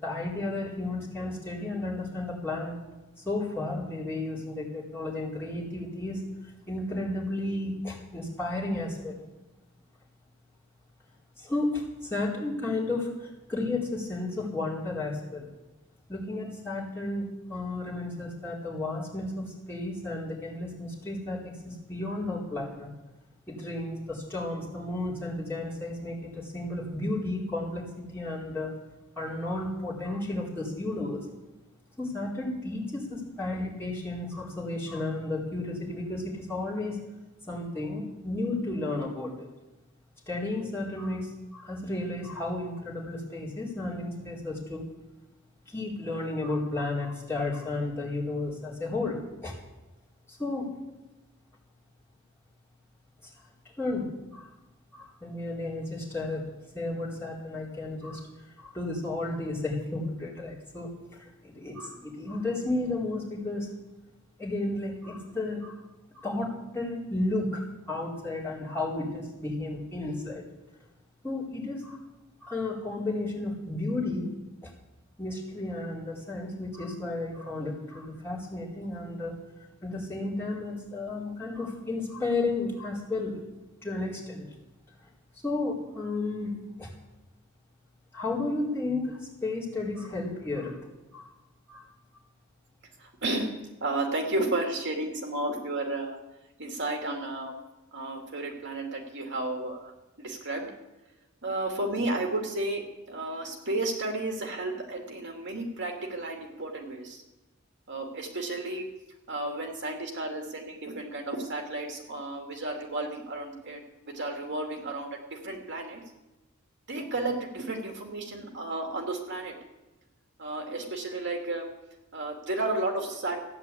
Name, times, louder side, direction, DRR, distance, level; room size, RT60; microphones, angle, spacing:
voice 1, 0.0-2.7 3.2-6.3 6.7-9.1 11.4-15.5 16.1-22.9 23.5-27.9 28.1-28.7 29.2-31.2 32.0-37.1 37.5-39.5 40.3-44.8 45.7-49.5 50.4-50.7 53.8-54.5 54.9-56.4 56.7-58.2 58.6-63.7 64.4-65.8 66.1-70.4 71.2-72.0 72.4-74.3 74.6-74.7 75.2-79.4 79.8-83.4 83.8-84.5 85.4-86.9 88.1-90.8 91.1-91.3 91.7-91.9, left 2 dB, 10° left, -6 dB, 4.3 m, -33 dB
voice 2, 93.0-93.5 93.8-96.2 96.6-97.5 97.9-99.9 100.2-100.7 101.4-102.8 103.1-107.2 107.9-108.8 109.3-113.8 114.1-116.0 116.9-119.5 120.4-121.6 122.1-123.4, right 2 dB, 60° right, 2 dB, 2.3 m, -32 dB
15.5 x 9.4 x 8.5 m, 1.1 s
head